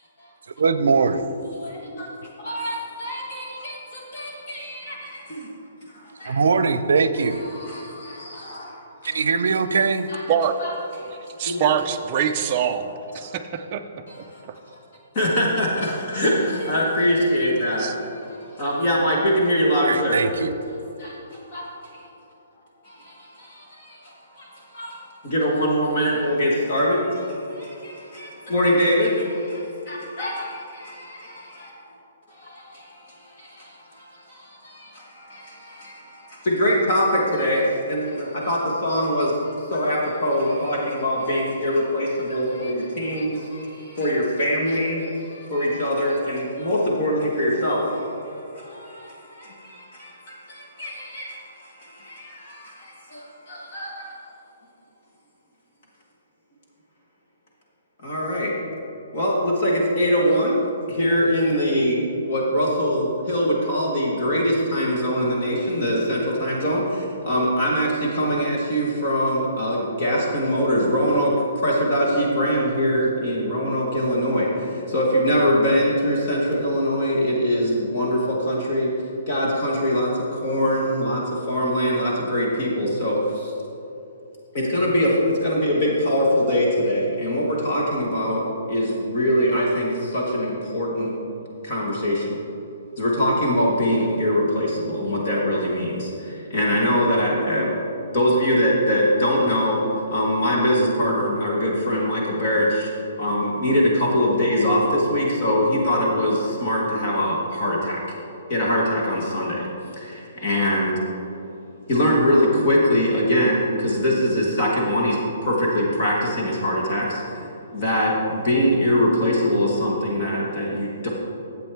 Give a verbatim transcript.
Good morning. Good morning. Thank you. Can you hear me okay? Spark. Sparks, great song. I appreciate that. Um, yeah, Mike, we can hear you loud and clear. Thank you. Give it one more minute and we'll get started. Good morning, David. It's a great topic today, and I thought the song was so apropos, talking about being irreplaceable for your teams, for your family, for each other, and most importantly for yourself. All right. Well, looks like it's eight oh one here in the what Russell Hill would call the greatest time zone in the nation, the Central Time Zone. Um, I'm actually coming at you from uh, Gaspin Motors, Roanoke Chrysler Dodge Jeep Ram here in Roanoke, Illinois. So if you've never been through Central Illinois, it is wonderful country, God's country, lots of corn, lots of farmland, lots of great people. So it's gonna be a it's gonna be a big, powerful day today. And what we're talking about is really, I think, such an important conversation. So we're talking about being irreplaceable and what that really means. And I know that I, uh, those of you that, that don't know, um, my business partner, our good friend Michael Barrett, um, needed a couple of days off this week, so he thought it was smart to have a heart attack. He had a heart attack on Sunday. And he learned really quickly, again, because this is his second one, he's perfectly practicing his heart attacks, that being irreplaceable is something that, that you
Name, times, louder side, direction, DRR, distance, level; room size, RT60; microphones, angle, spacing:
voice 1, 0.6-1.2 6.3-7.4 9.0-10.1 19.8-20.6, right 5 dB, 75° right, 12 dB, 0.5 m, -21 dB
voice 2, 2.5-3.5 4.1-4.6 10.1-10.2 10.6-10.7 11.5-11.6 15.2-15.9 16.1-17.9 18.6-20.1 25.3-27.0 28.5-29.1 29.9-30.3 36.5-37.6 37.9-38.0 38.5-39.3 39.7-43.3 44.0-45.0 45.5-47.8 50.8-50.9 51.1-51.2 53.7-53.9 58.1-58.5 59.1-60.6 61.0-62.0 62.3-66.8 67.3-67.9 68.2-71.3 71.6-74.5 74.9-78.2 78.5-78.9 79.3-80.1 80.4-81.2 81.5-83.2 84.7-85.1 85.4-88.4 88.7-89.9 90.1-91.1 91.7-92.1 93.0-95.9 96.5-97.7 98.1-99.8 100.1-102.7 103.2-104.8 105.1-106.4 106.6-107.3 107.6-107.8 108.5-109.5 110.4-110.9 111.9-115.1 115.5-117.0 117.8-118.1 118.5-121.1, equal, 30° left, -4 dB, 1.4 m, -21 dB
voice 3, 11.4-13.8 14.2-14.3 17.8-17.9, right 8 dB, 25° right, 4 dB, 0.4 m, -24 dB
12.0 x 7.9 x 3.5 m, 2.8 s
hypercardioid pair, 175°, 0 cm